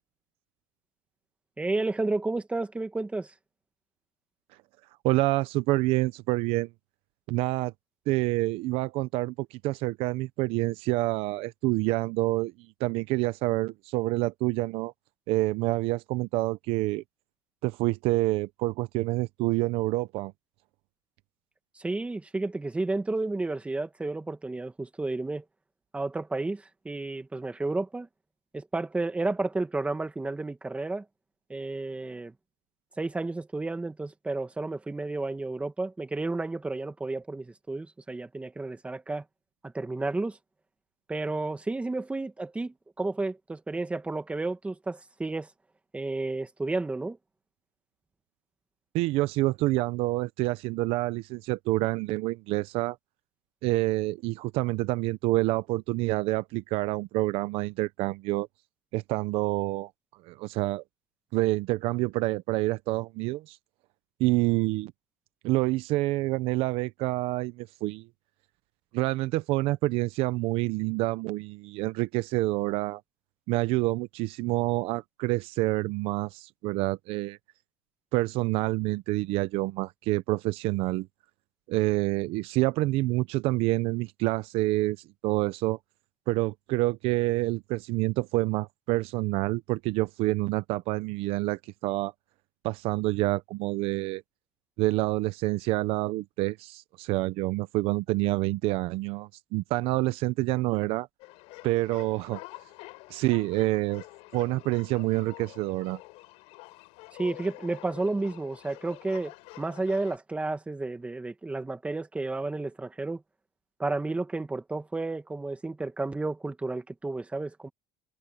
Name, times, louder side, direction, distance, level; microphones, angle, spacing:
voice 1, 1.6-3.3 21.8-25.5 25.9-28.1 28.5-31.1 31.5-32.3 33.0-39.2 39.6-40.4 41.1-45.5 45.9-47.2 107.1-113.2 113.8-117.7, right 2 dB, 10° right, 2.0 m, -32 dB
voice 2, 5.0-6.7 7.3-7.7 8.1-14.9 15.3-17.0 17.6-20.3 48.9-53.0 53.6-58.5 58.9-59.9 60.2-60.8 61.3-63.6 64.2-64.9 65.4-68.1 68.9-73.0 73.5-77.4 78.1-81.1 81.7-85.0 85.2-85.8 86.3-92.1 92.6-94.2 94.8-101.1 101.6-102.4 103.1-104.0 104.3-106.0, right 19 dB, 65° right, 0.9 m, -27 dB
sound 1, 101.2-110.2, left 23 dB, 70° left, 8.0 m, -47 dB
supercardioid pair, 115°, 10 cm